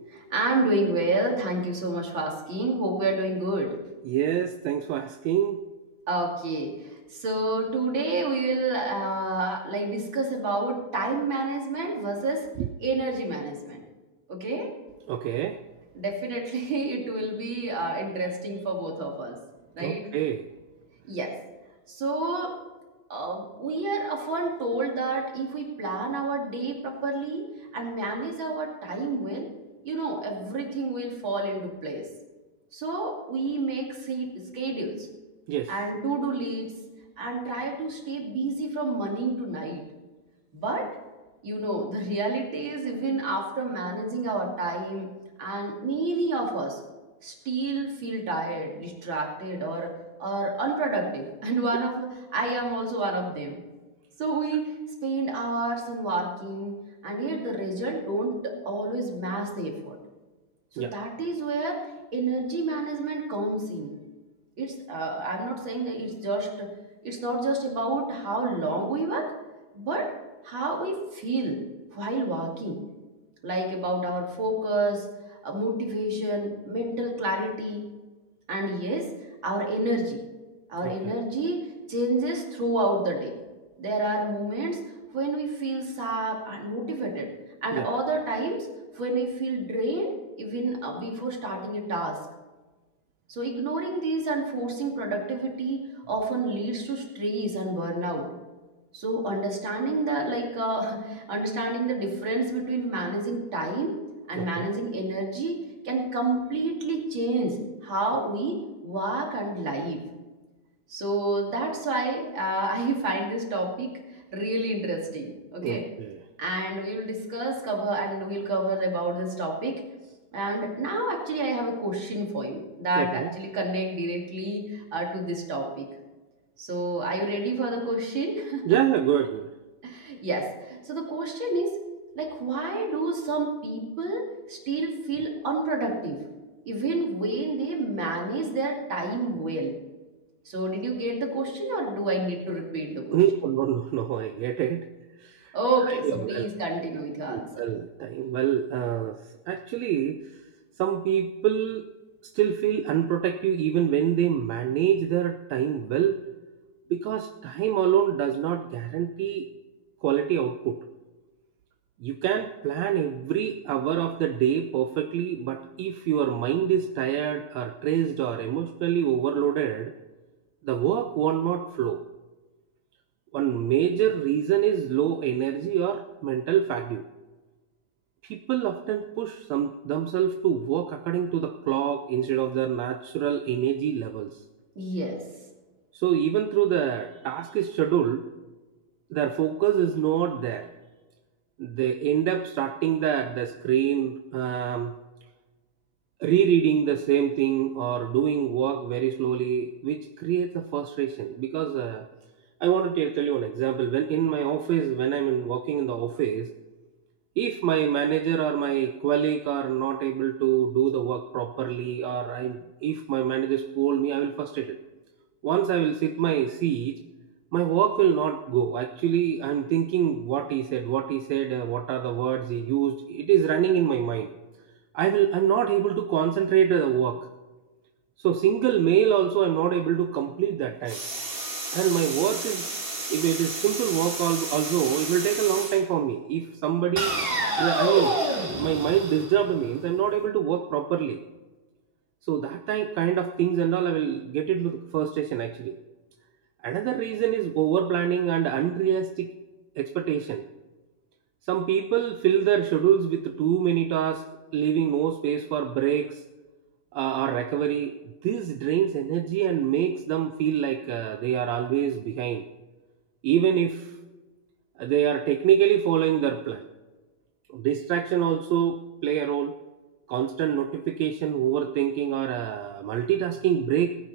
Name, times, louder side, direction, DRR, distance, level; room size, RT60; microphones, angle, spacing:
voice 1, 0.1-3.7 6.1-12.5 12.8-13.8 14.3-14.7 15.9-19.4 19.7-20.0 21.0-21.3 21.9-22.6 23.1-27.5 27.7-29.5 29.8-32.1 32.7-35.1 35.7-36.7 37.2-39.8 40.5-40.9 41.4-45.1 45.4-46.8 47.2-49.9 50.2-53.6 54.2-54.7 55.0-56.8 57.0-60.0 60.7-61.8 62.1-63.9 64.6-66.7 67.0-69.3 69.7-70.1 70.4-71.6 71.9-72.8 73.4-77.8 78.5-79.1 79.4-80.2 80.7-83.3 83.8-84.8 85.1-87.3 87.6-88.7 88.9-90.1 90.4-92.2 93.3-98.3 98.9-104.0 104.3-105.6 105.8-107.6 107.8-110.0 110.9-115.8 116.4-119.8 120.3-125.9 126.6-128.7 129.8-131.7 132.1-134.2 134.5-136.2 136.6-139.8 140.4-143.2 145.5-147.5 184.8-185.2, right 2 dB, 40° right, 0 dB, 3.1 m, -29 dB
voice 2, 4.0-5.6 12.6-12.7 15.1-15.6 19.8-20.5 35.5-35.7 60.8-60.9 80.8-81.1 87.7-87.9 104.3-104.7 115.6-116.2 123.0-123.3 128.7-129.5 143.1-144.9 145.2-145.6 145.8-146.5 147.3-149.2 149.5-150.2 150.8-151.9 152.2-156.2 156.9-159.4 160.0-160.8 162.0-169.9 170.6-172.0 173.3-177.0 178.2-184.4 185.9-188.2 189.1-190.7 191.6-194.9 196.2-202.1 202.6-206.5 207.4-214.8 215.4-216.9 217.5-224.3 224.9-227.2 228.2-231.0 231.7-232.7 233.1-237.1 237.6-238.2 238.6-241.2 242.3-245.8 246.6-249.3 249.8-250.4 251.4-254.2 254.5-256.2 256.9-262.4 263.2-263.9 264.8-266.7 267.5-268.8 269.0-269.5 270.1-274.0, right 10 dB, 75° right, 8 dB, 1.6 m, -25 dB
sound 1, 230.9-235.8 237.0-239.9, right 1 dB, 25° right, 1.6 m, -30 dB
18.0 x 10.5 x 4.2 m, 1.2 s
omnidirectional pair, 3.5 m